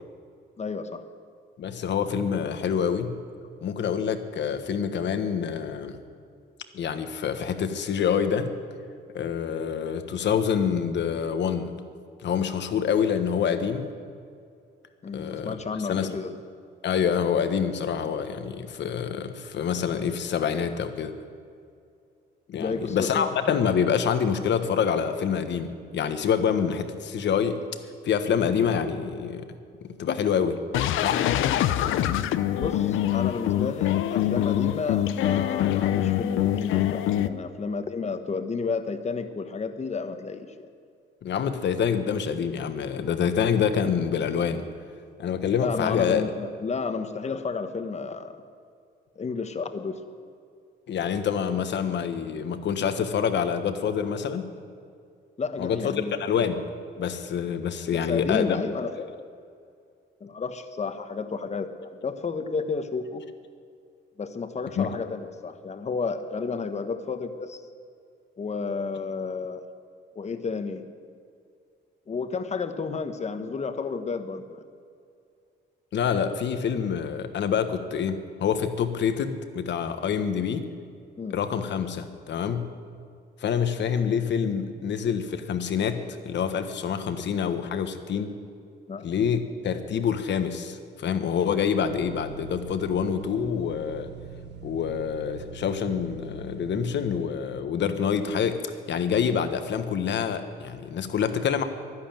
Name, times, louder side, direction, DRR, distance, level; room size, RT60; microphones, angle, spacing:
voice 1, 0.6-1.0 15.0-16.4 22.6-23.3 32.6-40.5 45.6-48.4 49.2-50.0 55.4-56.2 57.9-59.1 60.2-63.2 64.2-67.6 68.4-69.6 70.1-70.8 72.1-74.6 81.2-81.4 88.9-89.1, left 4 dB, 35° left, 8 dB, 1.2 m, -31 dB
voice 2, 1.6-3.1 3.6-6.0 6.7-8.5 9.1-11.7 12.2-13.9 15.1-16.2 16.8-21.1 22.5-27.6 28.0-29.5 30.0-30.6 31.0-31.2 41.2-44.6 45.2-46.2 50.9-54.5 55.6-55.8 56.2-56.6 57.0-58.6 64.8-64.9 75.9-80.7 81.3-82.7 83.4-86.0 86.2-88.3 89.0-89.4 89.6-94.1 94.6-98.6 98.9-101.6, left 7 dB, 65° left, 9 dB, 1.2 m, -26 dB
sound 1, 30.7-37.3, left 12 dB, 85° left, 0.6 m, -24 dB
sound 2, 91.8-97.2, right 8 dB, 60° right, 0.9 m, -43 dB
11.5 x 11.5 x 9.0 m, 2.3 s
cardioid pair, 90°, 20 cm